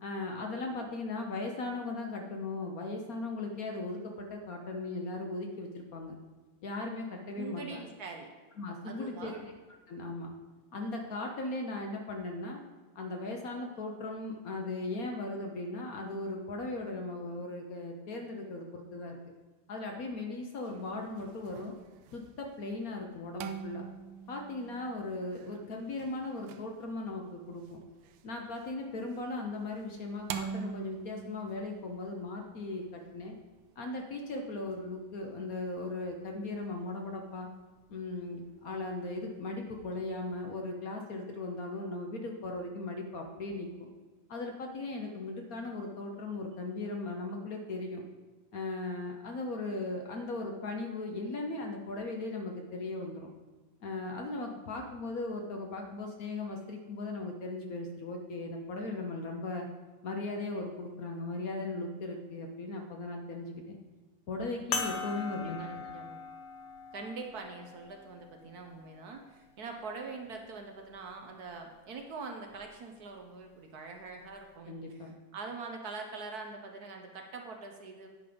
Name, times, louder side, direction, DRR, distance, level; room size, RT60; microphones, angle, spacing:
voice 1, 0.0-6.2 6.6-7.8 8.6-9.5 9.9-10.3 10.7-12.6 12.9-19.2 19.7-21.8 22.1-23.8 24.3-27.8 28.2-33.3 33.8-37.5 37.9-43.9 44.3-48.0 48.5-53.3 53.8-59.7 60.0-63.8 64.3-65.9 74.7-75.1, left 2 dB, 55° left, 2 dB, 1.1 m, -38 dB
voice 2, 7.4-8.3 8.9-9.4 65.4-66.2 66.9-78.1, right 4 dB, 60° right, 3 dB, 1.2 m, -43 dB
sound 1, 20.6-40.5, right 8 dB, 80° right, 1.3 m, -48 dB
sound 2, 64.7-69.5 70.3-70.4 72.5-72.7, left 5 dB, 75° left, 1.5 m, -40 dB
9.4 x 5.4 x 5.1 m, 1.3 s
omnidirectional pair, 2.1 m